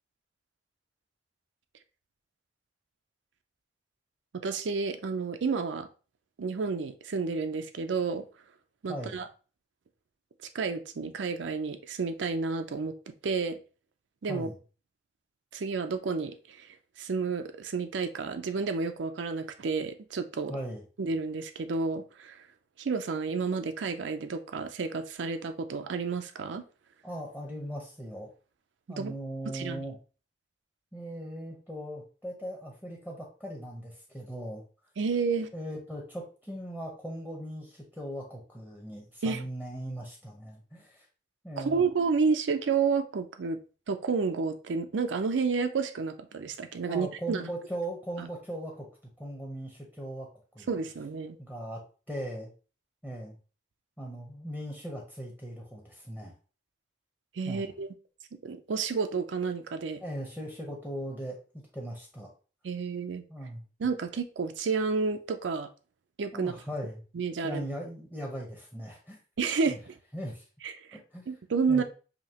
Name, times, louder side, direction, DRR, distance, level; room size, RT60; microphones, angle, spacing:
voice 1, 4.4-5.9 6.4-8.2 8.8-9.3 10.5-12.9 13.2-13.6 14.2-14.5 15.5-16.7 17.0-20.5 21.0-22.4 22.8-26.6 29.0-29.1 29.5-29.8 35.0-35.5 39.2-39.4 41.6-43.6 43.9-47.4 50.7-51.4 57.3-57.9 58.4-60.0 62.6-63.2 63.8-65.7 66.2-66.5 67.1-67.6 69.4-69.9 70.6-70.9 71.3-71.8, right 4 dB, 90° right, 8 dB, 0.5 m, -30 dB
voice 2, 8.9-9.2 14.3-14.6 20.5-20.8 27.0-28.3 28.9-30.0 30.9-34.6 35.5-41.1 41.4-41.8 46.9-48.9 49.2-50.3 50.5-50.7 51.4-51.8 52.1-52.5 53.0-53.4 54.0-56.3 57.4-57.7 60.0-62.3 63.3-63.6 66.3-67.0 67.4-69.2 69.7-69.8 70.1-70.4 70.9-71.3 71.7-71.8, right 1 dB, 10° left, 0 dB, 0.8 m, -39 dB
5.1 x 2.8 x 2.8 m, 0.36 s
head